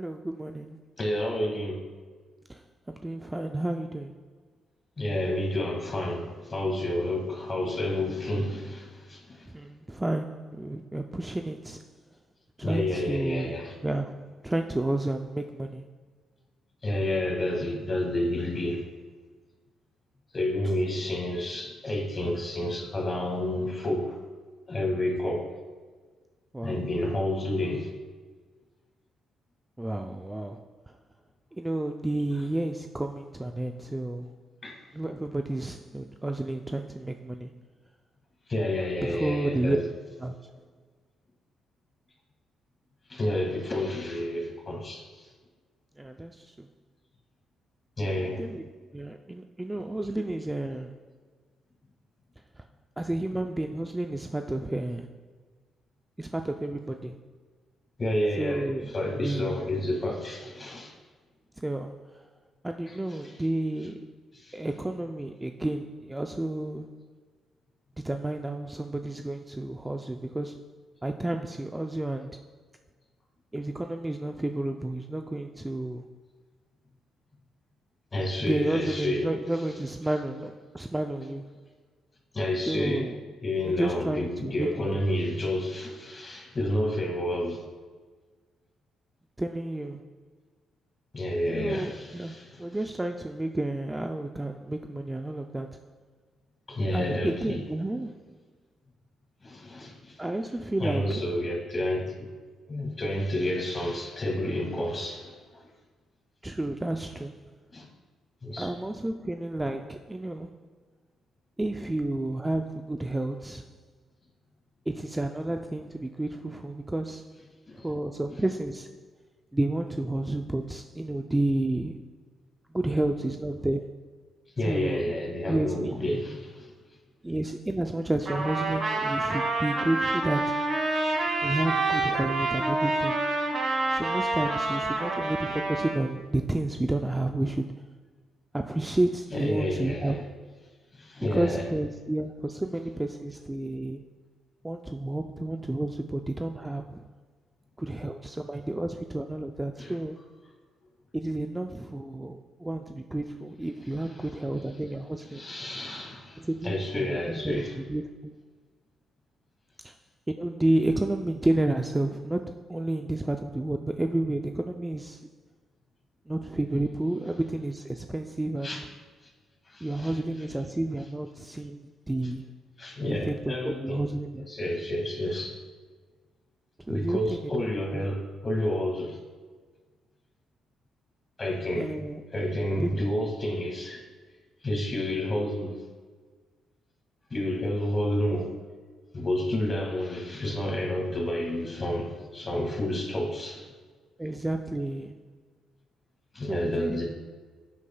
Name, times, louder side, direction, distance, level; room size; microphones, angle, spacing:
voice 1, 0.0-0.8 2.5-4.2 9.5-11.9 12.6-15.9 26.5-26.8 29.8-30.9 31.6-34.3 34.9-37.5 39.0-39.8 40.2-40.6 46.0-46.7 48.1-51.0 52.6-52.7 53.0-55.2 56.2-57.2 58.4-58.9 59.2-59.6 61.6-62.2 62.6-64.2 64.5-67.0 68.0-70.7 71.0-72.4 73.5-76.1 78.4-81.5 82.7-83.2 83.6-85.0 89.4-90.1 91.5-95.8 96.9-98.1 100.2-101.3 106.4-107.3 108.6-110.6 111.6-113.7 114.9-117.4 117.8-119.0 119.5-122.1 122.7-124.0 124.6-125.1 125.5-126.2 127.2-130.7 131.4-133.2 133.9-137.8 138.5-140.2 141.2-144.1 144.6-147.0 147.8-150.2 151.1-155.4 156.4-158.4 159.8-160.0 160.3-165.3 166.3-168.8 169.8-172.4 173.1-174.5 176.9-177.5 177.9-178.1 181.8-182.2 182.8-183.0 194.2-195.1 196.5-197.0, right 1 dB, 10° right, 0.4 m, -31 dB
voice 2, 1.0-1.8 5.0-9.5 12.6-13.8 16.8-18.9 20.3-24.2 24.7-25.5 26.6-27.9 34.6-34.8 38.5-39.9 43.1-45.3 48.0-48.5 58.0-60.9 62.9-63.0 63.2-63.3 64.3-64.5 78.1-79.3 82.3-83.1 83.4-87.7 91.1-92.7 96.7-97.6 99.4-100.2 100.8-102.3 102.7-105.7 107.7-107.9 108.4-108.7 117.7-117.9 124.6-126.7 139.3-140.2 140.9-141.7 149.8-150.0 155.2-157.7 168.6-168.8 169.7-170.1 172.8-174.0 174.4-175.6 176.9-179.2 181.4-182.0 182.3-184.0 184.6-185.8 187.3-188.5 189.1-193.6 196.3-197.1, left 1 dB, 30° left, 2.0 m, -30 dB
Trumpet, 128.2-136.0, right 2 dB, 45° right, 2.9 m, -28 dB
15.5 x 8.2 x 2.3 m
cardioid pair, 90°, 0 cm